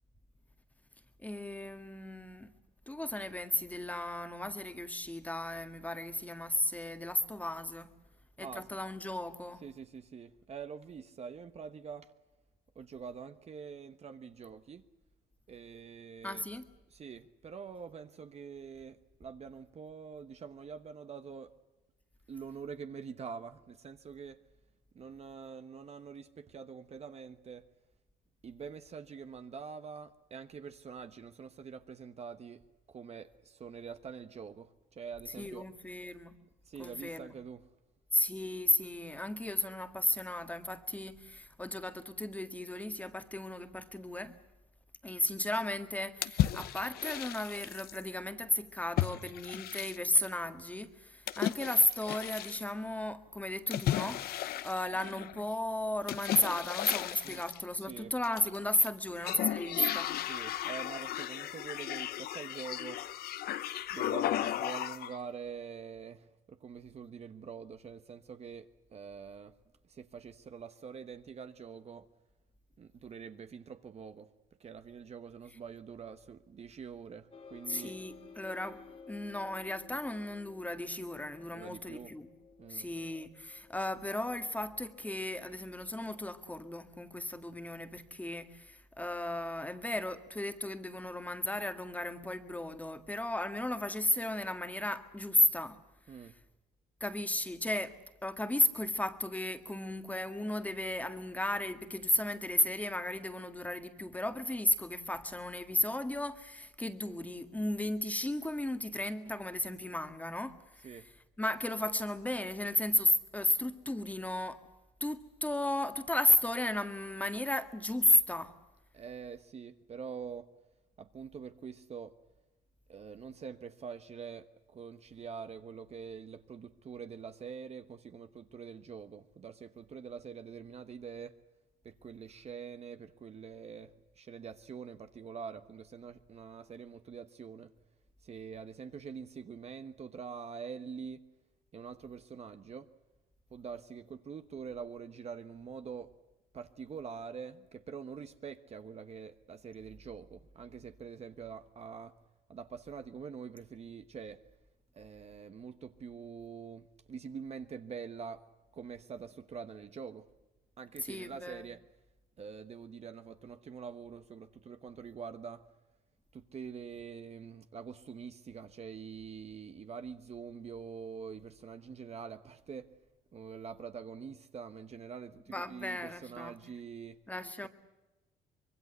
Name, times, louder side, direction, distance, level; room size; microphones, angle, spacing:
voice 1, 1.2-2.5 2.9-7.9 8.4-9.6 16.2-16.7 35.3-36.3 36.8-37.3 38.1-44.3 45.0-60.1 75.5-75.6 77.7-78.8 79.1-82.3 82.7-95.8 97.0-97.9 98.2-110.6 110.9-111.1 111.4-114.6 115.0-118.6 161.0-161.7 175.5-176.5 177.3-177.7, left 1 dB, 10° left, 1.7 m, -34 dB
voice 2, 8.4-8.8 9.5-12.1 12.7-14.8 15.5-16.4 16.9-21.5 22.3-24.4 24.9-27.6 28.4-32.6 32.9-35.7 36.6-37.7 57.2-57.4 57.8-58.1 60.2-63.0 63.9-69.5 69.8-72.1 72.8-74.3 74.6-78.0 81.4-82.1 82.6-82.9 96.1-96.4 110.8-111.1 118.9-120.5 121.0-122.2 122.9-131.3 131.8-137.7 138.2-141.2 141.7-142.9 143.5-146.1 146.5-152.1 152.5-154.4 154.9-158.4 158.7-160.3 160.8-161.8 162.4-165.7 166.3-172.9 173.3-177.2, right 6 dB, 40° right, 1.1 m, -45 dB
sound 1, 46.2-48.0 49.0-50.3 51.3-52.6 53.7-55.4 56.1-57.6 58.2-58.9 59.2-65.2, left 12 dB, 65° left, 0.9 m, -35 dB
sound 2, 77.3-86.5, left 5 dB, 35° left, 2.3 m, -56 dB
25.0 x 22.0 x 8.1 m
cardioid pair, 110°, 17 cm